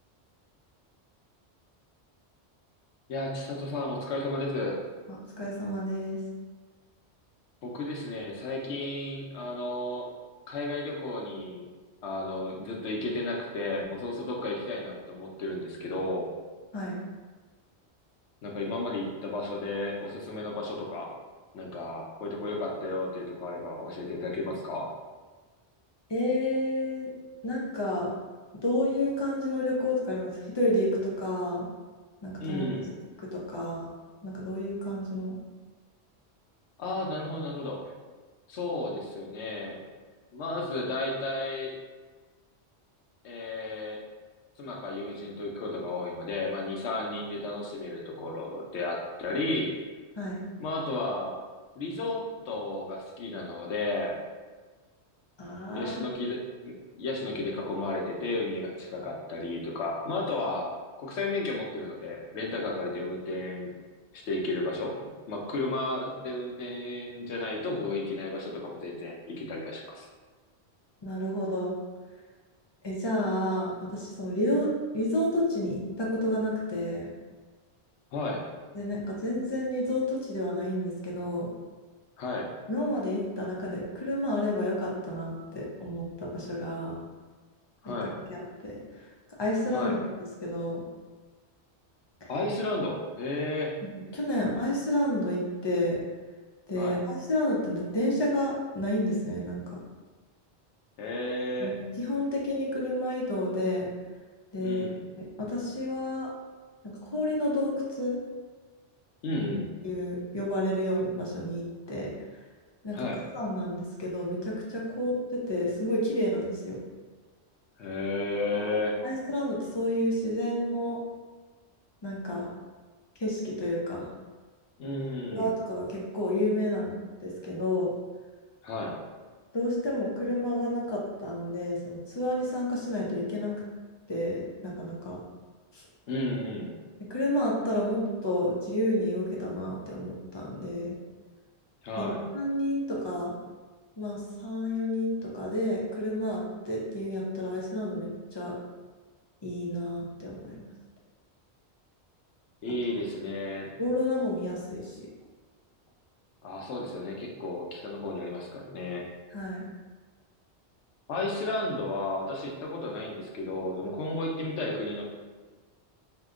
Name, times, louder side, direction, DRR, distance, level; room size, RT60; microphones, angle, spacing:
voice 1, 3.1-4.8 7.6-10.1 10.5-11.7 12.0-16.3 18.4-21.1 21.5-24.8 32.4-32.9 36.8-37.8 38.5-39.8 40.3-41.7 43.2-44.0 44.6-49.7 50.6-51.4 51.8-54.2 55.7-63.7 64.1-64.9 65.3-70.1 78.1-78.5 82.2-82.5 87.8-88.1 89.7-90.0 92.3-93.7 96.7-97.0 101.0-101.7 104.6-105.0 109.2-109.7 112.9-113.2 117.8-119.0 124.8-125.5 128.6-128.9 136.1-136.7 141.8-142.2 152.6-153.7 156.4-159.1 161.1-165.0, left 2 dB, 80° left, 0 dB, 0.9 m, -33 dB
voice 2, 5.4-6.2 16.7-17.0 26.1-27.1 27.4-28.1 28.6-31.7 32.2-32.6 33.3-33.9 34.2-35.3 50.2-50.4 55.4-56.0 71.0-71.7 72.8-77.1 78.7-81.5 82.7-86.9 87.8-87.9 88.3-88.7 89.4-90.0 90.4-90.8 92.2-92.3 94.1-96.0 96.7-99.8 101.6-103.9 104.5-104.9 105.4-106.3 106.8-108.2 109.8-112.1 112.8-113.0 113.3-116.8 118.6-118.7 119.0-121.0 122.0-122.5 123.2-124.1 125.3-126.9 127.2-127.9 129.5-133.5 134.1-135.2 135.7-135.8 137.1-141.0 142.0-143.4 144.0-148.5 149.4-150.6 152.9-153.0 153.8-155.1 159.3-159.6, left 1 dB, 40° left, -4 dB, 0.4 m, -30 dB
2.7 x 2.1 x 3.5 m, 1.4 s
omnidirectional pair, 1.2 m